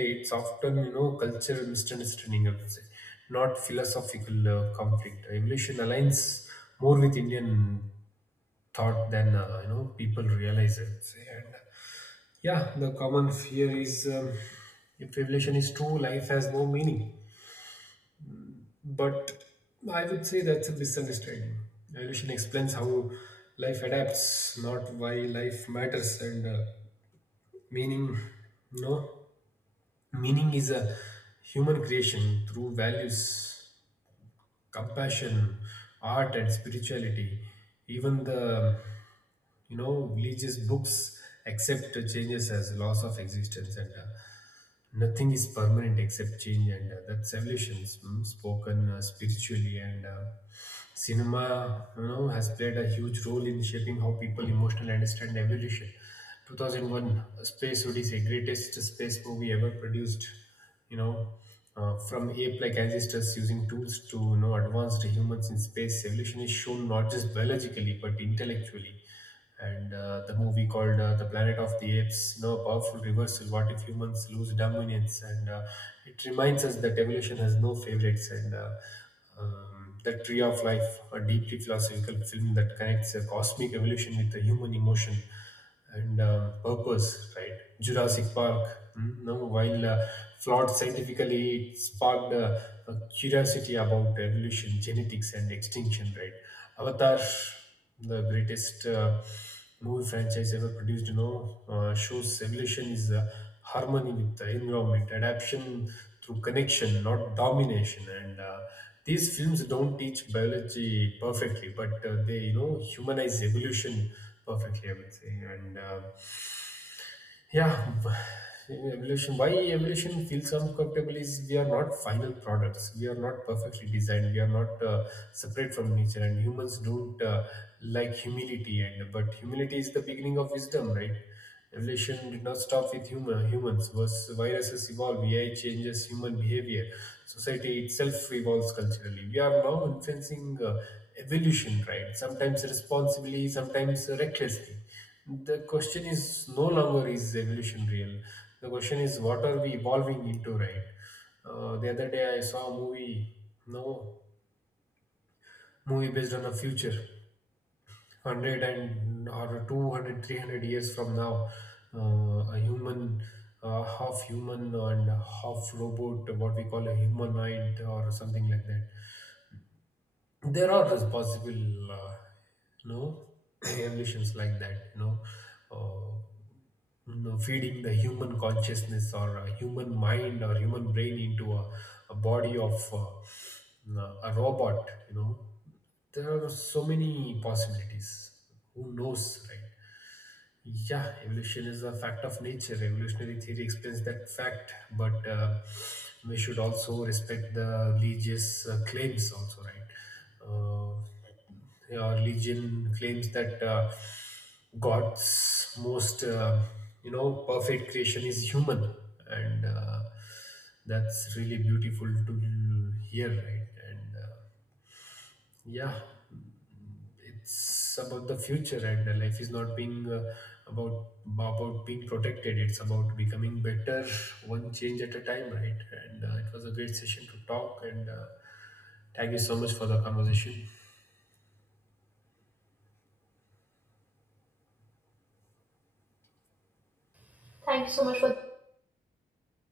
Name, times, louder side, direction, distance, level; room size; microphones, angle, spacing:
voice 1, 0.0-7.9 8.7-17.9 18.2-19.4 19.8-26.7 27.7-28.3 28.7-29.1 30.1-33.7 34.7-37.6 37.9-39.1 39.7-44.6 44.9-60.3 60.9-97.6 98.0-153.3 153.7-154.1 155.4-157.1 157.9-169.6 170.4-172.2 172.8-173.2 173.6-176.2 177.1-185.4 185.7-185.8 186.1-188.3 188.8-201.6 201.9-206.7 207.0-208.9 209.3-214.4 214.9-215.3 215.7-231.0, equal, 15° left, 5.0 m, -31 dB
voice 2, 237.4-238.3, right 1 dB, 5° right, 4.9 m, -28 dB
27.5 x 22.0 x 5.6 m
supercardioid pair, 45°, 19 cm